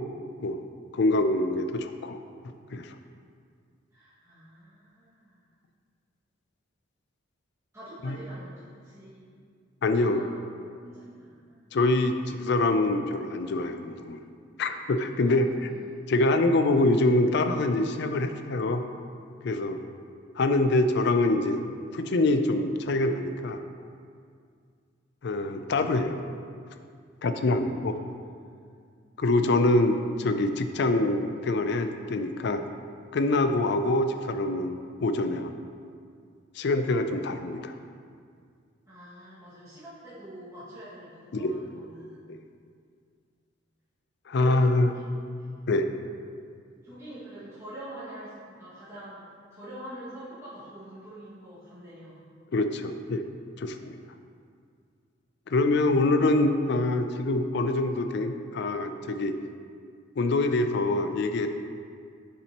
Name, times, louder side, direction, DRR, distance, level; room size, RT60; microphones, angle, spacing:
voice 1, 0.9-2.2 2.7-2.9 8.0-8.2 9.8-10.2 11.7-14.2 14.6-15.7 16.1-18.8 19.4-19.8 20.4-21.6 21.9-23.6 25.2-26.2 27.2-28.0 29.2-32.6 33.1-35.5 36.6-37.7 41.3-41.6 44.3-44.9 45.7-45.9 52.5-53.2 53.6-54.0 55.5-59.4 60.2-61.5, left 2 dB, 60° left, 8 dB, 0.4 m, -25 dB
voice 2, 3.9-5.4 7.7-9.3 10.0-10.5 10.8-11.7 15.1-16.1 27.2-28.0 28.5-29.0 38.9-42.3 44.3-45.0 45.4-45.5 46.8-49.2 49.5-52.3, right 1 dB, 15° right, -14 dB, 1.9 m, -45 dB
7.5 x 7.0 x 2.9 m, 2.2 s
head